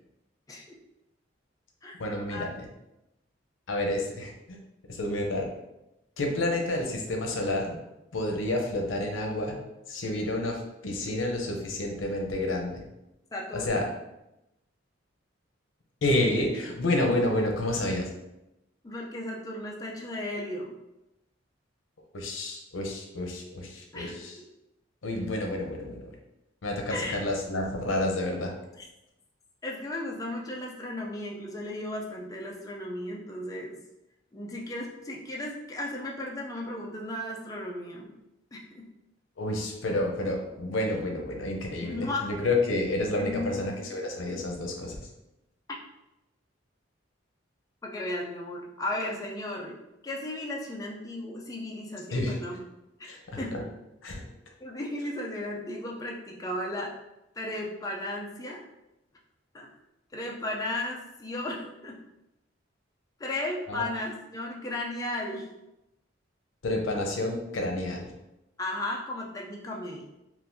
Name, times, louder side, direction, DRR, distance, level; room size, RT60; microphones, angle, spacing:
voice 1, 2.0-2.5 3.7-4.3 4.9-5.5 6.2-7.8 8.1-9.6 9.9-12.9 13.5-13.8 16.0-18.1 22.1-24.4 25.0-26.1 26.6-28.5 39.4-45.1 52.1-52.4 53.0-53.6 54.0-54.2 63.7-63.8 66.6-68.1, left 1 dB, 85° left, 1 dB, 0.6 m, -29 dB
voice 2, 13.3-13.9 18.8-20.7 23.9-24.3 26.9-27.2 28.8-28.9 29.6-33.8 34.3-38.1 38.5-38.9 41.8-42.3 43.2-43.8 47.8-49.8 50.0-52.6 53.0-53.6 54.6-56.9 57.4-58.6 59.5-59.7 60.1-62.0 63.2-65.5 68.6-70.2, left 1 dB, 20° left, -2 dB, 0.4 m, -35 dB
3.7 x 2.5 x 2.6 m, 0.91 s
head